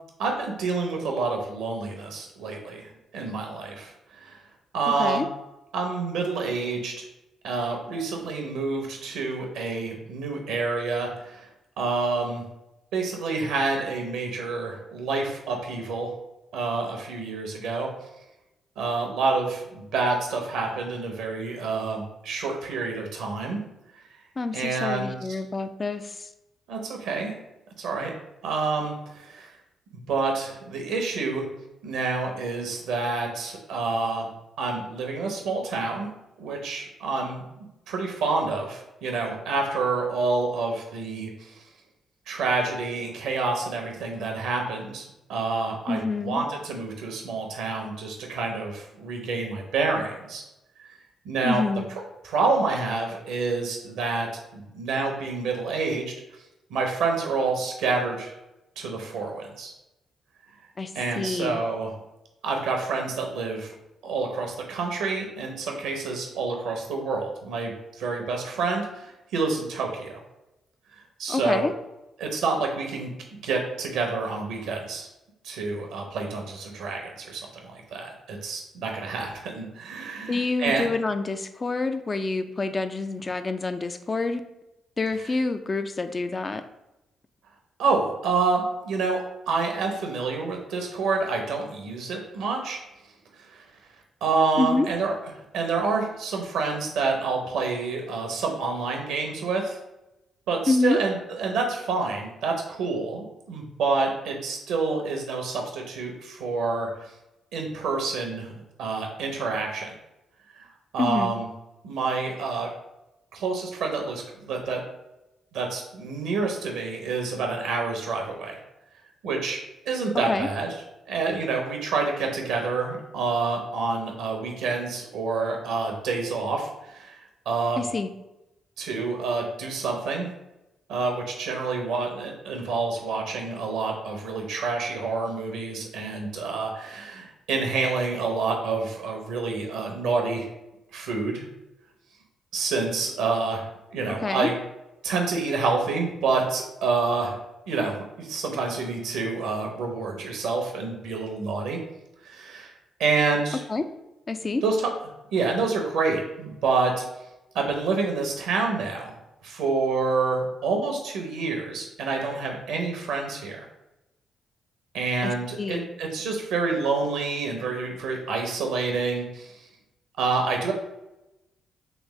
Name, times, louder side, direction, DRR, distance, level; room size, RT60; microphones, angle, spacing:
voice 1, 0.2-2.9 3.1-4.4 4.7-5.2 5.7-7.1 7.4-11.5 11.8-12.4 12.9-16.1 16.5-17.9 18.8-23.6 24.5-25.1 26.7-27.3 27.8-28.1 28.4-29.5 29.9-31.5 31.8-34.3 34.6-36.1 36.4-37.4 37.9-41.6 42.3-50.4 51.2-51.6 52.2-56.1 56.7-58.3 58.8-59.7 60.9-61.9 62.4-63.7 64.0-70.2 71.2-71.7 72.2-75.1 75.4-80.9 87.8-92.8 93.5-93.6 94.2-95.1 95.5-99.8 100.5-107.1 107.5-109.9 110.6-110.7 110.9-111.5 111.8-112.7 113.3-114.8 115.5-118.6 119.2-119.6 119.8-120.7 121.1-127.2 127.5-127.8 128.8-130.3 130.9-140.5 140.9-141.4 142.5-143.6 143.9-144.6 145.0-147.4 147.7-151.8 152.2-152.7 153.0-153.6 154.6-154.9 155.3-157.0 157.5-159.1 159.4-163.6 164.9-169.5 170.2-170.7, right 4 dB, 75° right, 2 dB, 0.7 m, -28 dB
voice 2, 24.4-26.3 45.9-46.4 51.4-51.9 60.8-61.6 71.3-71.7 80.3-84.4 85.0-86.6 94.6-94.9 100.7-101.0 111.0-111.3 120.3-120.5 127.8-128.1 144.2-144.5 153.7-153.8 154.3-154.6 165.2-165.9, left 3 dB, 35° left, 9 dB, 0.3 m, -27 dB
3.2 x 3.2 x 3.1 m, 0.94 s
hypercardioid pair, 45°, 0 cm